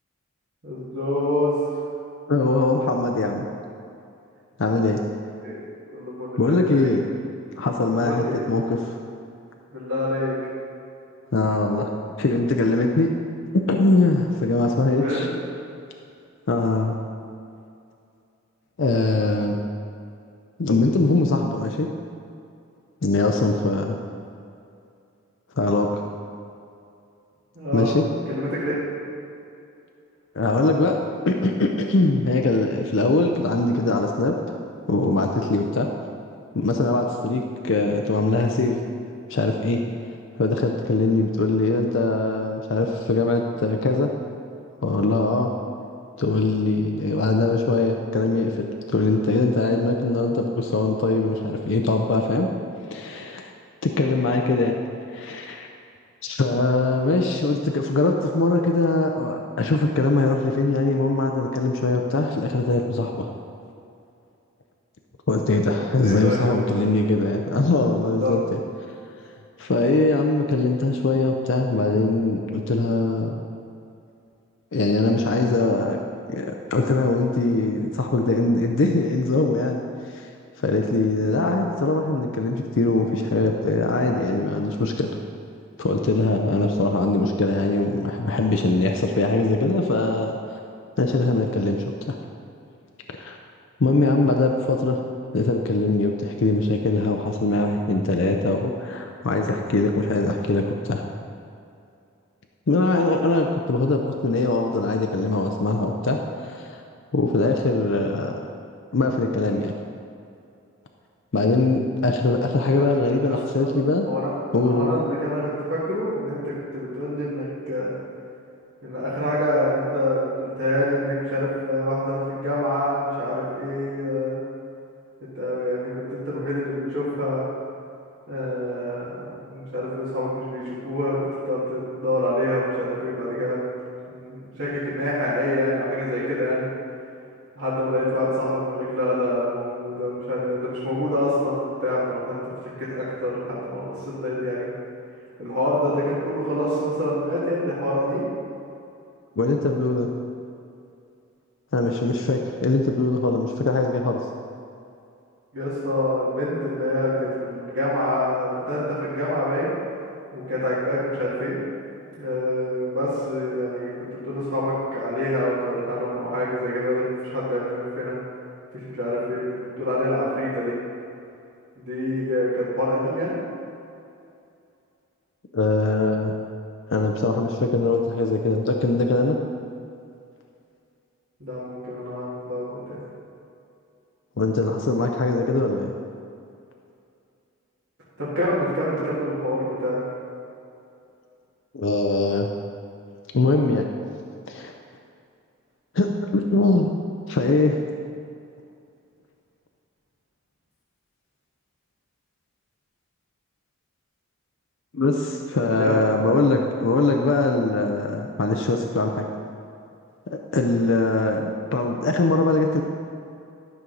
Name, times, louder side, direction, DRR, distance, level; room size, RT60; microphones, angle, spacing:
voice 1, 0.6-1.6 5.4-5.6 5.9-6.9 8.0-8.4 9.7-10.3 15.0-15.3 27.6-27.9 28.3-28.8 66.0-66.8 67.9-68.3 112.7-113.7 114.1-114.3 114.6-117.9 118.8-124.4 125.4-127.4 128.3-133.6 134.1-136.7 137.6-142.4 142.8-143.9 144.2-144.7 145.4-148.3 155.5-159.7 160.3-161.6 162.1-168.1 168.7-170.7 171.9-173.4 181.4-183.0 188.2-190.0 205.7-206.1, left 1 dB, 55° right, -10 dB, 1.9 m, -26 dB
voice 2, 2.3-3.5 4.6-5.0 6.4-7.0 7.6-8.9 11.3-11.9 12.2-13.1 13.5-15.3 16.5-17.0 18.8-19.6 20.6-21.9 23.0-24.0 25.6-26.1 27.7-28.1 30.3-31.0 31.3-34.3 34.9-35.9 36.5-38.8 39.3-39.8 40.4-44.1 44.8-45.5 46.2-52.5 52.9-53.5 53.8-54.8 55.1-55.7 56.2-63.3 65.3-68.6 69.6-73.3 74.7-76.0 76.3-76.5 76.7-79.8 80.1-80.3 80.6-85.1 85.8-90.6 91.0-91.8 92.1-92.2 93.1-93.4 93.8-95.0 95.3-101.0 102.7-106.8 107.1-108.4 108.9-109.7 111.3-114.1 114.5-114.9 149.4-150.1 151.7-154.2 175.5-176.3 176.9-179.4 184.4-185.9 191.7-192.5 193.3-193.9 194.5-194.8 195.9-196.9 197.3-197.8 204.9-209.3 210.3-212.8, left 2 dB, 60° left, 3 dB, 0.5 m, -22 dB
12.5 x 6.1 x 3.9 m, 2.5 s
head